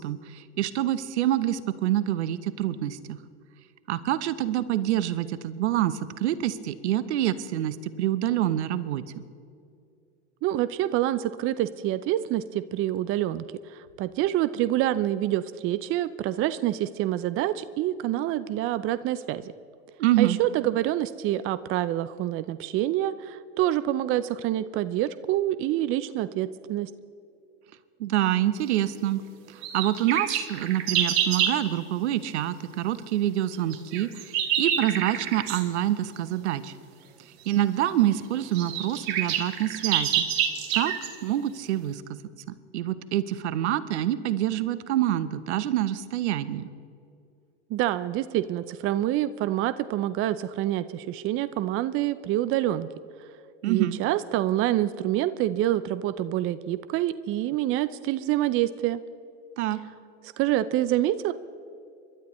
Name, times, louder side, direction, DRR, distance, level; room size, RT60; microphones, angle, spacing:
voice 1, 0.0-3.2 3.9-9.2 20.0-20.4 28.0-29.2 29.5-36.7 37.3-40.3 40.7-41.0 41.2-42.2 42.7-46.7 53.6-54.0 59.6-59.8, right 12 dB, 75° right, 14 dB, 0.9 m, -26 dB
voice 2, 10.4-19.5 20.2-26.9 47.7-52.9 53.7-59.0 60.4-61.3, right 13 dB, 40° right, 14 dB, 0.6 m, -27 dB
sound 1, 29.6-31.6 33.7-35.7 37.5-37.6 38.2-38.3 38.4-41.2, right 9 dB, 60° right, 2.0 m, -27 dB
28.5 x 12.0 x 3.1 m, 2.4 s
hypercardioid pair, 95°, 34 cm